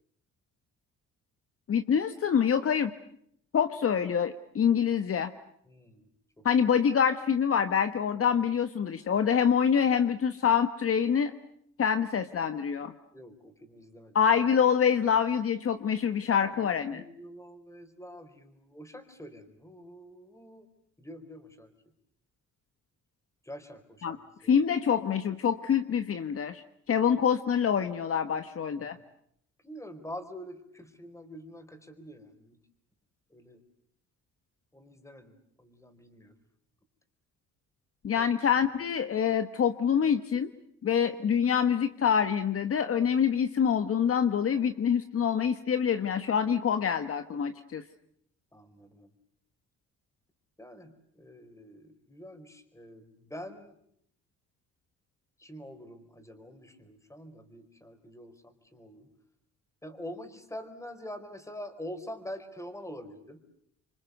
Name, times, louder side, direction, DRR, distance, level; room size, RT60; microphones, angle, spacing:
voice 1, 1.7-2.9 3.5-5.3 6.4-11.3 11.8-12.9 14.1-17.0 24.0-24.2 24.4-26.6 26.9-29.0 38.0-40.5 40.8-47.8, left 7 dB, 50° left, 9 dB, 1.3 m, -26 dB
voice 2, 5.6-6.1 6.4-6.5 13.1-14.2 16.3-20.7 21.0-21.7 23.4-24.7 28.3-29.0 29.6-32.6 33.3-33.6 34.7-36.4 38.1-38.3 48.5-49.1 50.6-53.8 55.4-59.1 59.8-63.4, equal, 10° left, 8 dB, 4.4 m, -46 dB
27.0 x 24.5 x 8.1 m, 0.70 s
cardioid pair, 90°, 30 cm